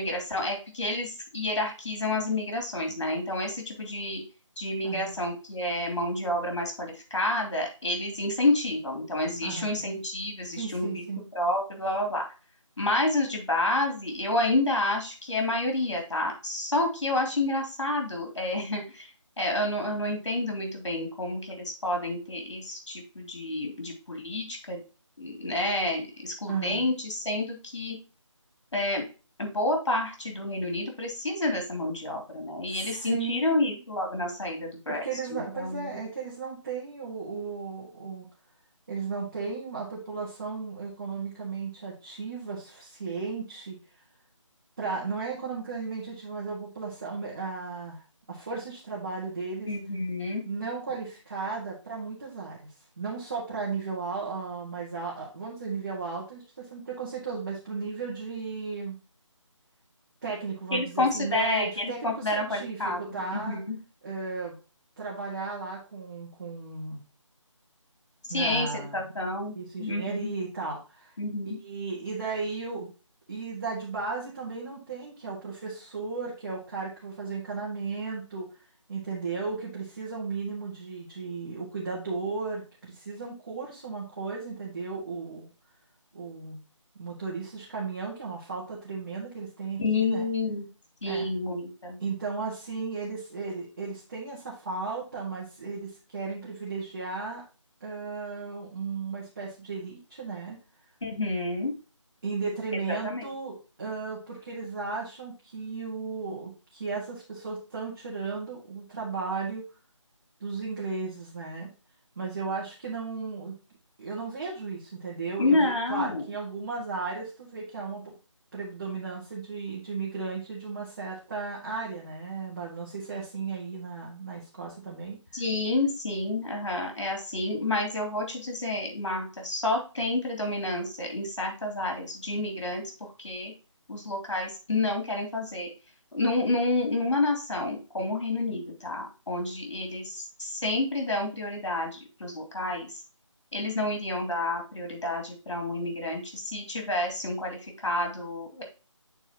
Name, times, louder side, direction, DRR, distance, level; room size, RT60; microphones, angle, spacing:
voice 1, 0.0-4.2 4.6-11.1 11.3-12.2 12.8-19.1 19.4-24.8 25.2-28.0 28.7-29.0 29.4-36.0 49.6-50.4 60.7-63.0 63.3-63.8 68.3-70.3 71.2-71.6 89.8-90.6 91.0-92.0 101.0-101.7 102.7-103.2 115.4-116.3 125.3-133.5 133.9-135.7 136.1-143.0 143.5-148.6, left 2 dB, 60° left, 2 dB, 3.0 m, -29 dB
voice 2, 9.4-9.9 10.6-11.2 26.5-26.8 32.7-33.8 34.9-38.3 38.9-43.8 44.8-48.0 48.3-49.7 50.4-59.0 60.2-63.6 64.0-64.6 65.0-67.0 68.3-69.1 69.5-71.1 71.6-72.9 73.3-78.5 78.9-85.5 86.1-86.6 87.0-90.3 91.1-91.3 92.0-97.4 97.8-100.6 102.2-109.6 110.4-111.7 112.2-113.5 114.0-118.1 118.5-125.2, right 4 dB, 35° right, -6 dB, 1.9 m, -35 dB
9.0 x 4.5 x 2.9 m, 0.33 s
figure-of-eight pair, 165°, 17 cm